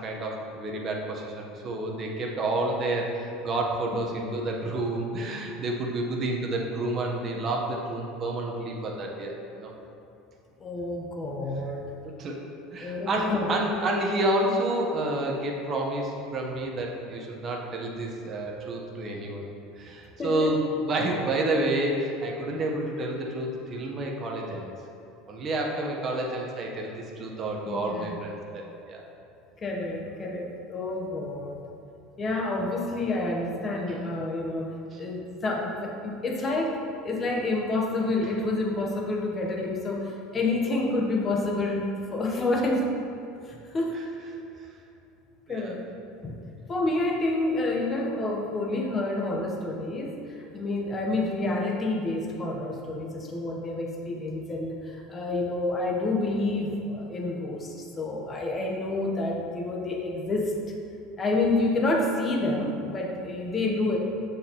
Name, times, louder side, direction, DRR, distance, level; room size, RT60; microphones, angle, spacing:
voice 1, 0.0-9.7 12.0-19.4 19.8-24.7 25.3-29.0 45.5-45.7, right 1 dB, 30° right, 0 dB, 0.9 m, -29 dB
voice 2, 10.6-11.8 12.8-13.5 20.2-20.5 27.7-28.2 29.6-31.6 32.2-34.7 35.0-36.8 37.0-42.9 43.4-44.0 45.5-45.8 46.2-46.4 46.7-60.5 61.2-64.0, left 2 dB, 20° left, 0 dB, 0.9 m, -28 dB
7.3 x 6.9 x 2.9 m, 2.6 s
cardioid pair, 150°, 0 cm